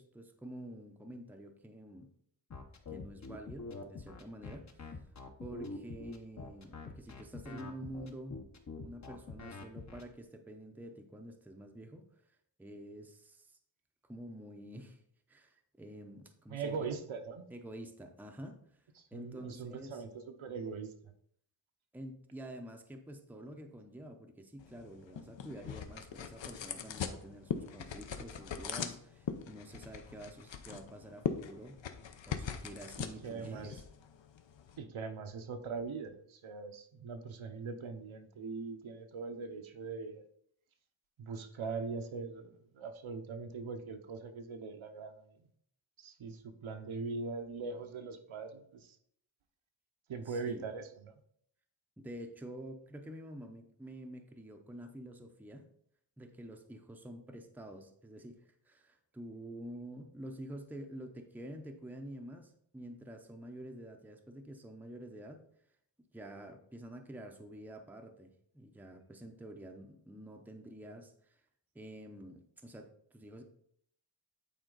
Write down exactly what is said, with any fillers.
esto es como un comentario que, que no es válido de cierta manera, porque, porque si tú estás teniendo un mundo, una persona solo para que esté pendiente de ti cuando estés más viejo, es como muy eh, muy egoísta, ¿no? Egoísta, ajá. Entonces, es un pensamiento súper egoísta. En, y además que pues todo lo que conlleva, porque sí, claro, lo vas a cuidar y demás, pero esa persona también va a tener sus conflictos, sus dudas, no se sabe qué va a, qué va a pasar a futuro, o así, y, que además, y que además es otra vida, o sea, es una persona independiente y tiene todo el derecho de buscar y hacer absolutamente cualquier cosa que se le dé la gana. Y si su plan de vida es lejos de los padres, pues ¿quién puede sí. evitar eso, no? De hecho, creo que mi mamá me, me, me crió con la filosofía de que los hijos son prestados. Es decir, tú, los hijos te, lo, te quieren, te cuidan y demás, mientras son mayores de edad. Ya después de que son mayores de edad, ya empiezan a crear su vida aparte. Y ya, pues en teoría, no tendrías, em, o sea, tus hijos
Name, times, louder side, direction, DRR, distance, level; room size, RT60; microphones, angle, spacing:
voice 1, 0.0-2.1 2.9-4.9 5.4-8.4 8.8-12.1 12.6-13.6 14.1-15.0 15.3-17.0 17.5-18.6 19.1-20.0 21.9-31.8 32.3-33.8 50.3-50.7 52.0-55.7 56.2-65.5 66.1-71.4 71.7-73.4, right 1 dB, 5° right, 4 dB, 0.6 m, -48 dB
sound 1, 2.5-10.0, left 3 dB, 35° left, 0.8 m, -45 dB
voice 2, 16.5-17.5 19.0-21.1 33.2-33.8 34.8-40.2 41.2-45.3 46.0-49.0 50.1-51.2, right 4 dB, 75° right, 7 dB, 0.9 m, -41 dB
sound 2, 24.6-34.8, left 7 dB, 65° left, 0.8 m, -41 dB
9.0 x 4.3 x 3.9 m, 0.67 s
wide cardioid pair, 165°, 48 cm